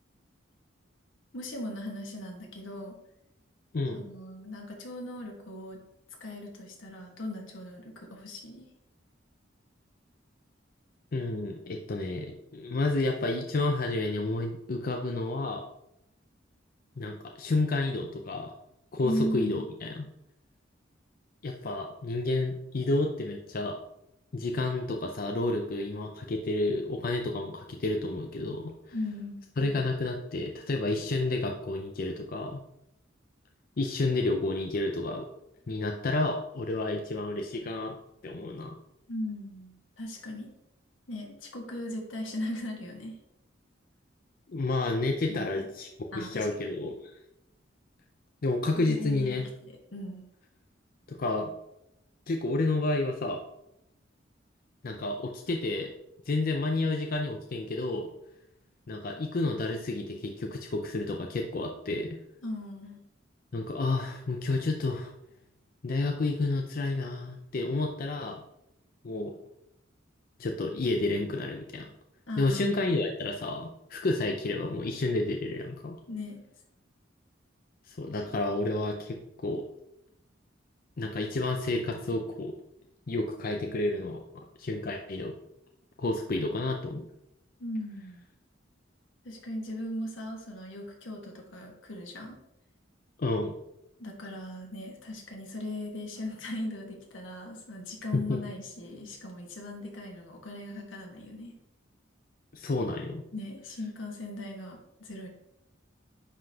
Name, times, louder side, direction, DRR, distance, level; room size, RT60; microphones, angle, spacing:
voice 1, 1.3-3.0 3.9-5.8 6.2-8.7 19.0-19.7 28.9-29.4 39.1-40.5 41.1-43.2 45.3-45.7 46.1-46.6 48.9-50.2 62.4-63.0 72.3-72.9 76.1-76.4 87.6-88.2 89.2-92.4 94.0-101.5 103.3-105.3, left 1 dB, 85° left, 1 dB, 1.5 m, -38 dB
voice 2, 11.1-15.6 17.0-18.5 18.9-20.1 21.4-23.8 24.3-28.9 29.6-32.6 33.8-35.3 35.7-38.0 38.2-38.8 44.5-45.9 46.1-47.1 48.4-49.5 51.1-51.5 52.3-53.4 54.8-55.9 56.3-58.1 58.9-62.2 63.5-65.1 65.8-68.4 69.0-69.3 70.4-71.9 72.4-76.0 77.9-79.6 81.0-82.5 83.1-84.2 84.6-85.3 86.0-87.1 93.2-93.5 98.3-98.4 102.5-103.2, left 2 dB, 50° left, 3 dB, 0.5 m, -30 dB
9.9 x 3.9 x 2.8 m, 0.83 s
head